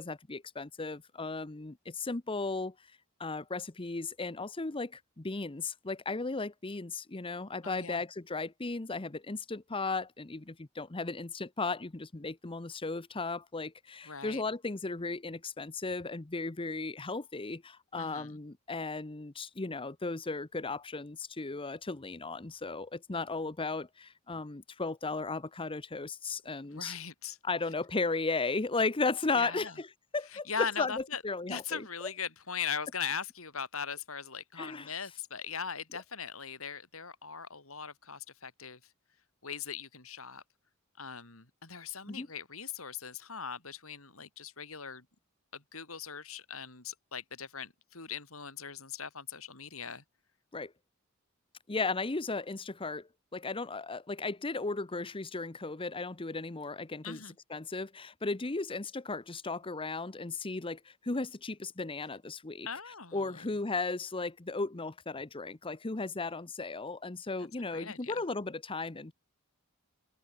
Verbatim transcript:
have to be expensive. Um, it's simple, uh, recipes and also, like, beans. Like, I really like beans, you know? I Oh, buy yeah. bags of dried beans, I have an Instant Pot, and even if you don't have an Instant Pot, you can just make them on the stove top. Like, there's a Right. lot of things that are very inexpensive and very, very healthy, Mhm. um, and, you know, those are good options to, uh, to lean on. So, it's not all about, um, twelve dollar avocado toasts and, Right. I don't know, Perrier. Like, that's not Yeah. Yeah, that's no, not that's a necessarily that's a healthy. really good point. I was gonna ask you about that as far as, like, common myths, but yeah, it Yeah. definitely there there are a lot of cost-effective ways that you can shop. Um, and there are so many Mhm. great resources, huh, between, like, just regular, uh, Google search and, like, the different food influencers and stuff on social media. Right. Yeah, and I use, uh, Instacart. Like, I don't, uh uh, like, I did order groceries during COVID, I don't do it anymore, again, 'cause it's Mhm. expensive, but I do use Instacart to stalk around and see, like, who has the cheapest banana this week, or Oh. who has, like, the oat milk that I drink, like, who has that on sale, and so, That's you a know, great you can put idea. a little bit of time in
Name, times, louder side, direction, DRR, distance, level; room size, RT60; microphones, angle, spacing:
voice 1, 0.0-2.7 3.2-26.9 27.4-29.9 30.1-32.1 34.6-34.9 42.1-42.3 50.5-50.7 51.7-57.2 57.5-62.7 63.1-69.1, left 3 dB, 25° left, 0.9 m, -35 dB
voice 2, 7.6-8.0 14.1-14.4 18.0-18.4 26.7-27.4 29.3-29.7 30.3-38.8 39.4-40.4 41.0-45.1 45.5-50.0 57.0-57.4 62.7-63.5 67.4-68.2, left 6 dB, 70° left, 5.4 m, -40 dB
open air
head